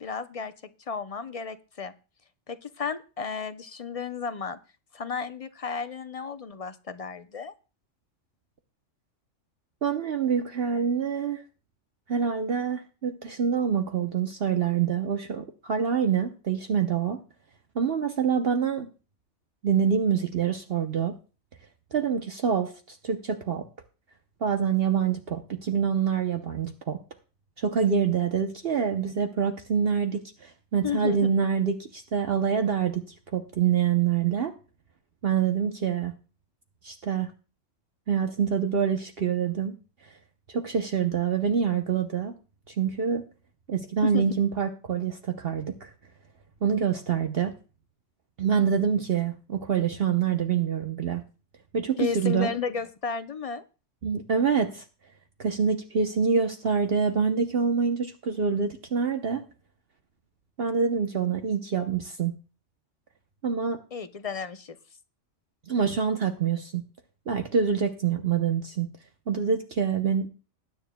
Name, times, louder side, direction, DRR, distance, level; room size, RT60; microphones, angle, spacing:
voice 1, 0.0-0.5 0.9-1.9 2.5-4.6 4.9-7.5 30.8-31.3 44.0-44.2 52.0-53.6 63.9-64.8, left 6 dB, 40° left, 11 dB, 0.5 m, -33 dB
voice 2, 9.8-11.4 12.1-17.2 17.7-18.9 19.6-21.1 21.9-23.6 24.4-27.0 27.6-33.0 33.3-34.5 35.2-36.1 36.8-37.3 38.1-39.8 40.5-42.3 42.7-43.2 43.7-45.9 46.6-47.5 48.4-51.2 51.7-52.5 54.0-54.8 55.4-59.4 60.6-62.3 63.4-63.8 65.7-66.8 67.3-68.9 69.3-70.3, right 7 dB, 55° right, 6 dB, 1.0 m, -26 dB
20.0 x 9.5 x 2.2 m, 0.33 s
omnidirectional pair, 1.2 m